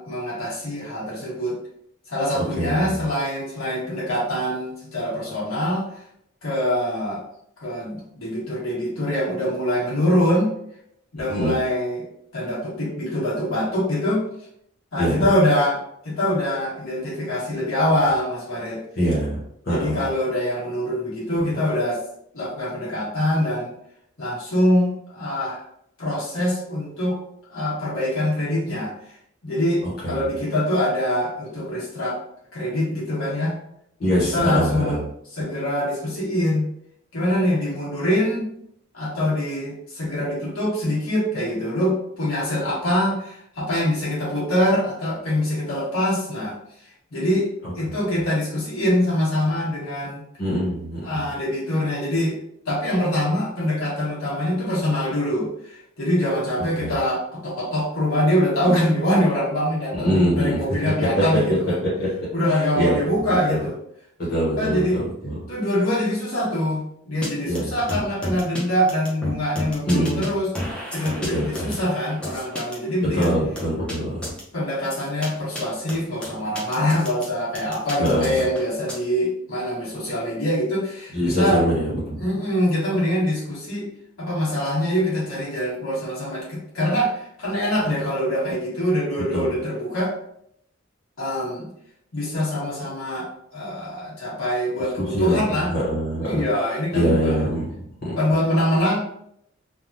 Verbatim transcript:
mengatasi hal tersebut. Salah satunya selain selain pendekatan secara personal ke ke debitur-debitur yang udah mulai menurun, udah hmm. mulai tanda kutip itu batuk-batuk gitu. Nah, yeah. kita udah kita udah identifikasi lebih awal, Mas Farid. Iya. Yeah. Jadi uh. kalau udah yang menurun begitu, kita udah lakukan pendekatan dan langsung uh, proses untuk uh, perbaikan kreditnya. Jadi okay. kalau di kita tuh ada untuk restruct kredit gitu kan ya, yes, kita langsung uh, segera diskusiin gimana nih, dimundurin atau di segera ditutup sedikit kayak gitu. Lu punya aset apa, apa yang bisa kita putar atau apa yang bisa kita lepas. Nah, jadi okay. itu kita diskusiin sama-sama dengan mm-hmm. uh, debiturnya. Jadi tapi yang pertama pendekatan utamanya itu personal dulu. Jadi jangan sampai kita kotok-kotok rumah, dia udah tahu kan gimana orang bank datang hmm. dari mobilnya datang gitu, udah nggak mau yeah. dibuka gitu. Betul. Kan betul, jadi betul. Itu dua-dua jadi susah tuh. Dia jadi susah karena kena denda dan bunganya ngebul terus. Jadi susah kan orang bank. Jadi betul, betul, betul. Pendekatannya persuasif, nggak usah marah-marah, nggak usah kayak apa gitu yang biasa di mana di sosial media gitu. Bisa. Mm-mm, kita mendingan diskusi apa masalahnya, yuk kita cari jalan keluar sama-sama. Karena kan enak deh kalau udah kayak gitu, udah dua-dua udah terbuka, um, bisa sama-sama uh, capai buat kebutuhan lah. Iya, ini kan yeah, bukan yeah. buat menang-menang,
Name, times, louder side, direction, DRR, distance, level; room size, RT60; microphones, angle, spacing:
voice 1, 0.0-1.6 2.1-5.8 6.4-7.2 7.6-10.5 11.1-12.0 12.3-14.2 14.9-15.8 16.0-18.8 19.7-22.0 22.3-23.7 24.2-25.6 26.0-27.2 27.5-28.9 29.4-32.2 32.5-33.5 34.2-35.0 35.3-36.7 37.1-38.5 38.9-46.6 47.1-47.5 47.7-50.2 51.0-52.4 52.7-61.8 62.3-63.7 64.6-65.0 65.5-70.5 70.9-73.3 74.5-81.6 82.2-83.9 84.2-90.1 91.2-91.7 92.1-95.7 96.2-97.4 98.2-99.0, equal, 80° left, -6 dB, 1.3 m, -24 dB
voice 2, 2.6-2.9 11.3-11.6 15.0-15.2 19.0-20.1 30.0-30.2 34.0-35.0 50.4-51.2 56.6-56.9 59.9-60.7 61.8-62.3 62.8-63.6 64.2-64.9 65.2-65.4 67.5-67.7 69.9-70.3 71.3-71.8 73.1-74.2 78.0-78.3 81.1-82.2 89.3-89.5 95.0-95.4 95.7-96.4 96.9-98.2, equal, 50° left, -7 dB, 1.0 m, -24 dB
sound 1, 67.2-67.3 67.6-67.7 67.9-68.6 68.9-70.3 70.6-72.7 73.2-73.9 74.2-74.4 74.9-75.3 75.6-75.7 75.9-77.2 77.6-78.9, equal, 5° left, 0.6 m, -31 dB
3.4 x 2.2 x 2.6 m, 0.73 s
head